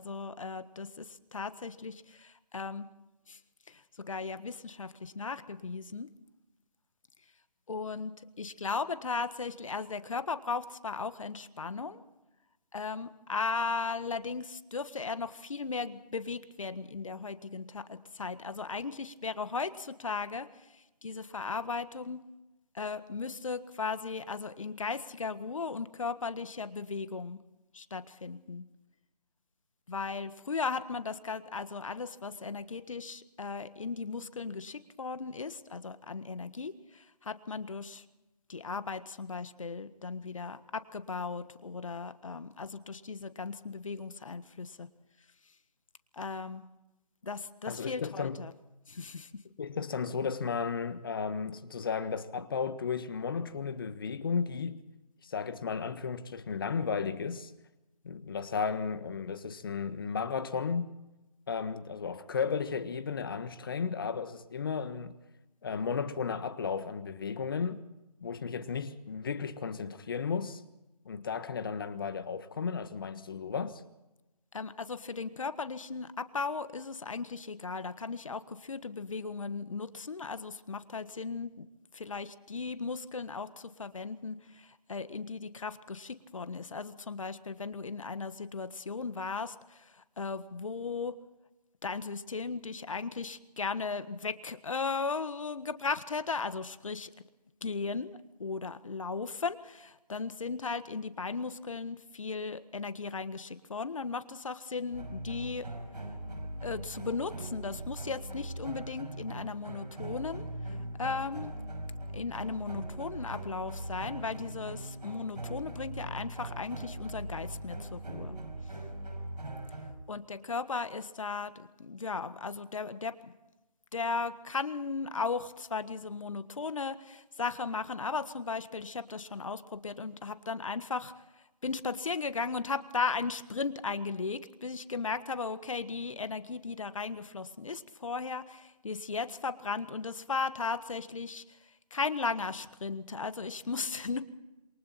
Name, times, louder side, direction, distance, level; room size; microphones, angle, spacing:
voice 1, 0.0-2.9 3.3-3.4 3.7-6.1 7.7-12.0 12.7-20.5 21.0-22.2 22.7-27.4 27.7-28.6 29.9-38.0 38.5-44.9 46.1-46.6 47.2-48.5 48.9-49.3 74.5-81.6 81.9-91.1 91.8-97.1 97.6-105.7 106.6-111.5 112.1-118.4 120.1-123.3 123.9-131.1 131.6-141.4 141.9-144.2, left 4 dB, 50° left, 1.5 m, -36 dB
voice 2, 47.7-48.4 49.6-54.8 55.2-57.5 58.0-60.9 61.5-65.1 65.6-67.8 68.2-70.6 71.0-73.8, left 5 dB, 35° left, 1.5 m, -34 dB
sound 1, 104.9-119.9, right 1 dB, 80° right, 5.5 m, -40 dB
27.5 x 23.5 x 4.3 m
figure-of-eight pair, 165°, 21 cm